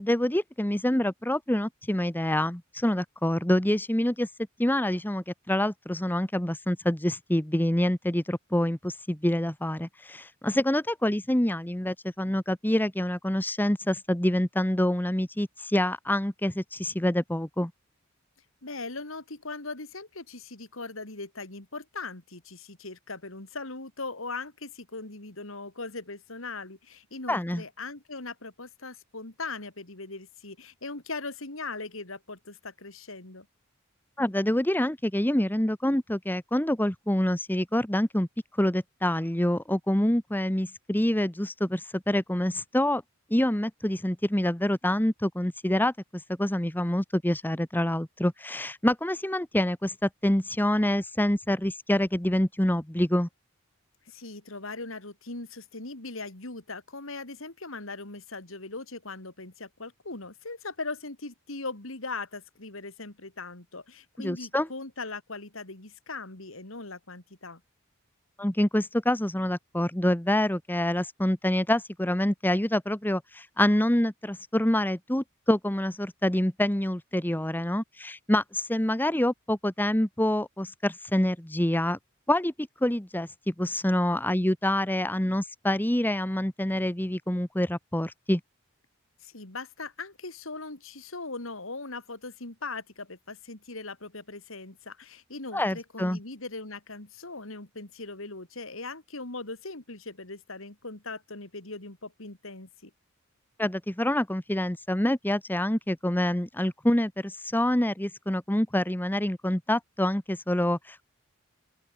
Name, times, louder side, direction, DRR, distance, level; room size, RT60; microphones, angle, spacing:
voice 1, 0.0-4.3 4.6-17.7 27.3-27.6 34.2-38.3 38.6-43.0 43.3-45.9 46.4-53.3 64.2-64.7 68.4-82.0 82.3-88.4 95.5-96.2 103.6-111.0, left 1 dB, 10° left, 1.2 m, -26 dB
voice 2, 18.6-33.5 54.1-67.6 89.2-102.9, left 3 dB, 70° left, 3.1 m, -39 dB
open air
head